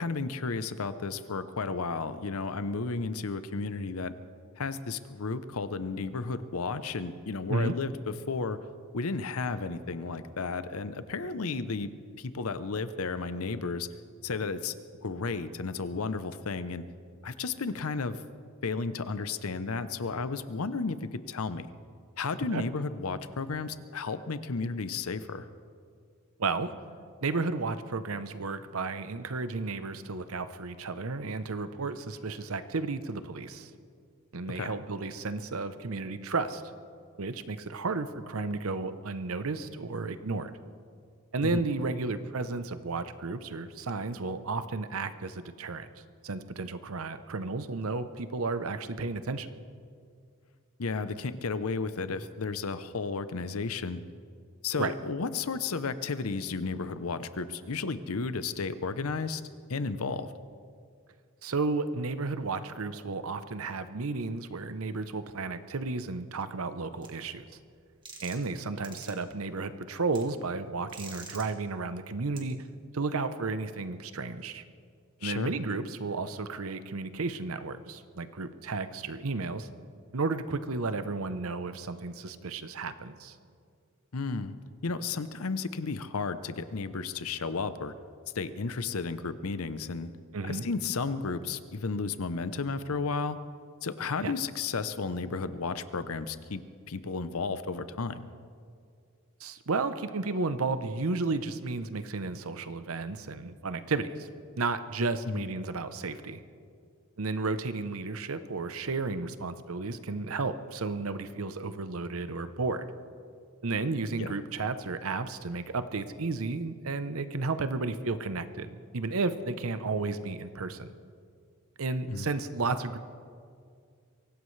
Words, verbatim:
kind of been curious about this for quite a while. You know, I'm moving into a community that has this group called a neighborhood watch. And, you know, where I Mhm. lived before, we didn't have anything like that. And apparently, the people that live there, my neighbors, say that it's great and it's a wonderful thing. And I've just been kind of failing to understand that. So I was wondering if you could tell me, how do Okay. neighborhood watch programs help make communities safer? Well, neighborhood watch programs work by encouraging neighbors to look out for each other and to report suspicious activity to the police. And they Okay. help build a sense of community trust, which makes it harder for crime to go unnoticed or ignored. And then the regular presence of watch groups or signs will often act as a deterrent, since potential cri- criminals will know people are actually paying attention. Yeah, they can't get away with it if there's a whole organization. So, Right. what sorts of activities do neighborhood watch groups usually do to stay organized and involved? So, neighborhood watch groups will often have meetings where neighbors will plan activities and talk about local issues. And they sometimes set up neighborhood patrols by walking or driving around the community to look out for anything strange. And then many Sure. groups will also create communication networks, like group text or emails, in order to quickly let everyone know if something suspicious happens. Hmm. You know, sometimes it can be hard to get neighbors to show up or stay interested in group meetings, and I've Mhm. seen some groups even lose momentum after a while. So, how do Yeah. successful neighborhood watch programs keep people involved over time? S- Well, keeping people involved usually just means mixing in social events and fun activities, not just meetings about safety. And then rotating leadership or sharing responsibilities can help so nobody feels overloaded or bored. And then using Yeah. group chats or apps to make updates easy, and it can help everybody feel connected, even if they can't always be in person. And since lots of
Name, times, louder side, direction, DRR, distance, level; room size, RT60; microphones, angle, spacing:
voice 1, 0.0-4.1 4.6-8.6 8.9-11.9 12.2-13.9 14.2-14.7 15.0-16.8 17.2-18.2 18.6-21.7 22.2-25.5 34.5-34.7 41.4-41.6 50.8-54.0 54.6-59.4 59.7-60.3 75.2-75.5 84.1-84.5 84.8-87.9 88.3-90.1 90.4-93.4 93.8-96.6 96.9-98.3 105.3-105.4 114.2-114.3 122.1-122.3, left 4 dB, 75° left, 13 dB, 0.7 m, -33 dB
voice 2, 26.4-26.7 27.2-33.7 34.3-36.6 37.2-40.5 41.3-45.9 46.2-49.5 54.8-54.9 61.4-67.4 68.2-72.6 72.9-74.6 75.2-79.7 80.1-83.3 90.3-90.6 94.2-94.3 99.4-104.3 104.5-106.4 107.2-112.8 113.6-120.9 121.8-123.0, right 3 dB, 70° right, 11 dB, 0.8 m, -33 dB
sound 1, 67.0-67.1 68.1-68.5 68.8-69.1 70.1-70.2 70.9-71.4 72.4-72.5, right 4 dB, 20° right, 1.9 m, -45 dB
24.0 x 17.5 x 3.3 m, 2.2 s
head